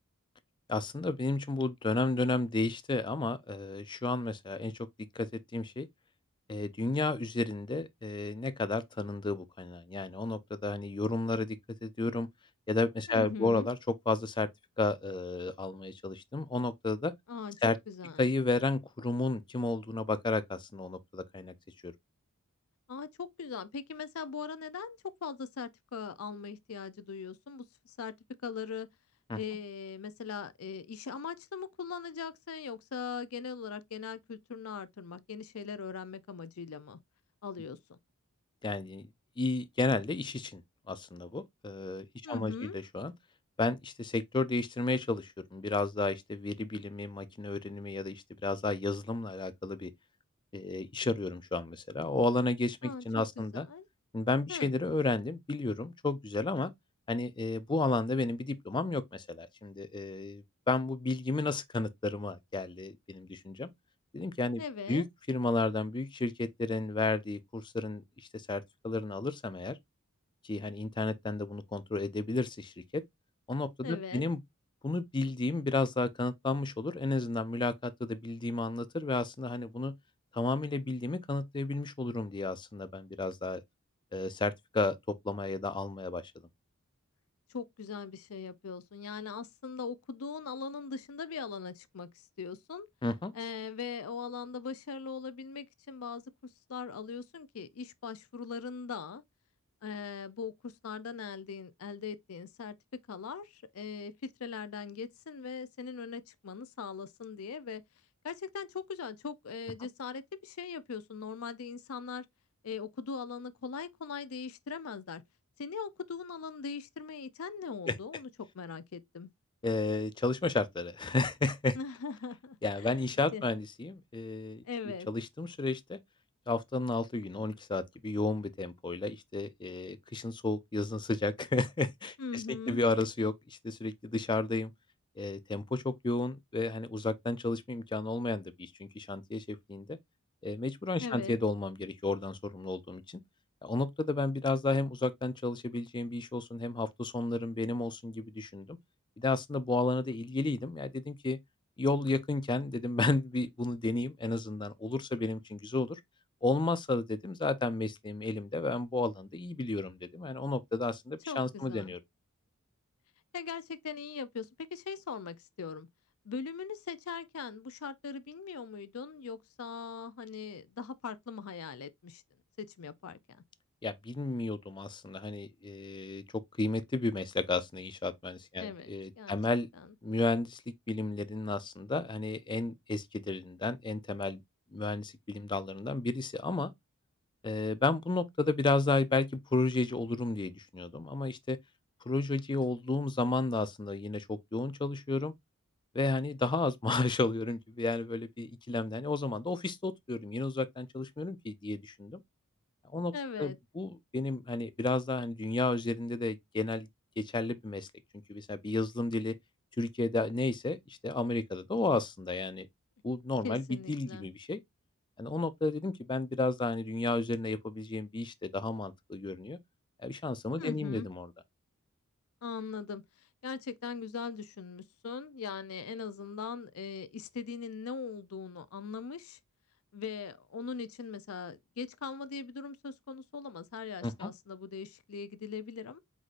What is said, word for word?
Aslında benim için bu dönem dönem değişti ama, eee, şu an mesela en çok dikkat ettiğim şey, eee, dünya üzerinde, eee, ne kadar tanındığı bu kaynağın. Yani o noktada, hani, yorumlara dikkat ediyorum ya da Hı mesela bu hı. aralar çok fazla sertifika, eee, almaya çalıştım. O noktada da A, çok güzel. sertifikayı veren kurumun kim olduğuna bakarak aslında o noktada kaynak seçiyorum. A, çok güzel. Peki, mesela bu ara neden çok fazla sertifika alma ihtiyacı duyuyorsun? Bu s sertifikaları, Hı hı. eee, mesela, eee, iş amaçlı mı kullanacaksın yoksa genel olarak genel kültürünü artırmak, yeni şeyler öğrenmek amacıyla mı alıyorsun? Yani, iii, genelde iş için aslında bu. Eee, iş Hı hı. amacıyla şu an. Ben, işte, sektör değiştirmeye çalışıyorum. Biraz daha, işte, veri bilimi, makine öğrenimi ya da, işte, biraz daha yazılımla alakalı bir, eee, iş arıyorum şu an mesela. O alana geçmek A, için çok aslında güzel. ben bir Hıh. şeyleri öğrendim, biliyorum, çok güzel ama, hani, eee, bu alanda benim bir diplomam yok mesela. Şimdi, eee, ben bu bilgimi nasıl kanıtlarıma geldi benim düşüncem. Dedim ki, hani, Evet. büyük firmalardan, büyük şirketlerin verdiği kursların, işte, sertifikalarını alırsam eğer ki, hani, internetten de bunu kontrol edebilirse şirket, o noktada Evet. benim bunu bildiğim biraz daha kanıtlanmış olur. En azından mülakatta da bildiğimi anlatır ve aslında, hani, bunu tamamıyla bildiğimi kanıtlayabilmiş olurum diye aslında ben biraz daha, eee, sertifika toplamaya ya da almaya başladım. Çok güzel bir şey yapıyorsun. Yani, aslında okuduğun alanın dışında bir alana çıkmak istiyorsun, Hı hı. eee, ve o alanda başarılı olabilmek için bazı kurslar alıyorsun ki iş başvurularında, eee, bu kurslardan eldiğin elde ettiğin sertifikalar, eee, filtrelerden geçsin ve senin öne çıkmanı sağlasın diye ve gerçekten çok güzel, çok, Hı eee, hı. cesaretli bir şey yapıyorsun. Normalde insanlar, eee, okuduğu alanı kolay kolay değiştiremezler. Seni okuduğun alanı değiştirmeye iten ne oldu? Onu çok merak ettim. Eee, çalışma şartları. Ya, ben inşaat mühendisiyim. Eee, şimdi Evet. çalıştığım süreçte haftanın altı günü on iki saat gibi yoğun bir tempoyla, işte, eee, kışın soğuk, yazın sıcak, Hı kesinlikle hı. bir arası yok. İşte, sürekli dışarıdayım. Eee, tempo çok yoğun ve, hani, uzaktan çalışma imkânı olmayan da bir iş. Çünkü şantiye şefliğinde, eee, mecburen Evet. şantiyede olmam gerekiyor oradan sorumlu olduğum için. Ya, o noktada ben biraz daha hem uzaktan çalışabileceğim bir iş olsun hem hafta sonlarım benim olsun gibi düşündüm. Bir de aslında bu alana da ilgiliydim. Ya, dedim ki yol yakınken dedim ben bir bunu deneyeyim. En azından olursa benim için güzel olur. Olmazsa da dedim zaten mesleğim elimde. Ben bu alanı da iyi biliyorum dedim. Yani o noktada aslında bir Çok şansımı güzel. deniyorum. Ya, gerçekten iyi yapıyorsun. Peki, şey sormak istiyorum. Bölümünü seçerken bu şartları bilmiyor muydun yoksa, hani, daha farklı mı hayal etmiştin seçim yaparken? Ya, bilmiyordum aslında. Hani, eee, çok kıymetli bir meslek aslında inşaat mühendisi. Yani, Evet, eee, temel gerçekten. mühendislik bilimlerinin aslında, hani, en eskilerinden, en temel mühendislik bilim dallarından birisi ama Eee, ben bu noktada biraz daha belki projeci olurum diye düşünüyordum ama, işte, projeci olduğum zaman da aslında yine çok yoğun çalışıyorum ve, hani, daha az maaş alıyorum gibi, yani, böyle bir ikilemde. Hani, o zaman da ofiste oturuyorum, yine uzaktan çalışmıyorum ki diye düşündüm. O noktada Evet. bu benim, hani, biraz daha, hani, dünya üzerinde de genel geçerli bir meslek. Çünkü mesela bir yazılım dili Türkiye'de neyse, işte, Amerika'da da o aslında. Yani, bu normal bir dil Kesinlikle. gibi bir şey. Hani, o noktada dedim ki ben biraz daha, hani, dünya üzerinde yapabileceğim bir iş de daha mantıklı görünüyor. Ya, bir şansımı Hı deneyeyim hı. dedim orada. Anladım. Gerçekten güzel düşünmüşsün. Yani, en azından, eee, istediğinin ne olduğunu anlamış ve onun için mesela geç kalma diye bir durum söz konusu olamaz. Her Hı yaşta hı. aslında bu değişikliğe gidilebilir ama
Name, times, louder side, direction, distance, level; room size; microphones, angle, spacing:
voice 1, 0.7-4.9 5.1-5.9 6.5-12.3 12.7-13.8 14.1-14.5 14.8-17.1 17.6-17.8 18.2-21.5 21.8-21.9 29.3-29.4 38.6-39.1 39.4-40.6 40.9-43.1 43.6-49.9 50.5-53.7 54.1-56.7 57.1-63.7 64.1-64.6 64.9-69.8 70.4-73.0 73.5-74.4 74.8-79.9 80.3-83.6 84.1-84.9 85.2-86.2 93.0-93.3 117.9-118.0 119.6-121.8 122.6-124.6 125.1-126.0 126.5-134.7 135.2-140.0 140.4-143.2 143.6-148.8 149.2-151.4 151.8-156.0 156.4-162.0 173.8-179.7 180.0-184.4 184.7-186.7 187.4-191.6 192.1-195.3 195.9-202.2 202.9-206.9 207.2-207.9 208.3-209.4 209.8-212.7 213.0-214.6 215.2-219.6 220.0-221.3 234.0-234.3, left 3 dB, 20° left, 0.4 m, -32 dB
voice 2, 13.1-13.7 17.3-18.3 22.9-28.1 28.4-28.9 29.3-37.0 37.4-38.0 42.2-42.8 52.8-53.1 53.5-53.9 54.5-54.7 64.6-65.0 73.8-74.2 87.5-92.9 93.3-96.2 96.7-99.2 99.8-102.7 103.1-107.8 108.2-112.3 112.6-115.2 115.6-119.3 121.8-123.4 124.6-125.1 132.2-132.8 141.0-141.3 161.3-161.9 163.3-165.9 166.2-172.2 172.6-173.4 178.6-179.4 179.8-179.9 203.1-203.6 213.4-214.3 220.6-221.1 222.4-223.0 223.4-229.4 229.9-236.0, left 6 dB, 75° left, 0.5 m, -40 dB
4.7 x 4.1 x 2.4 m
head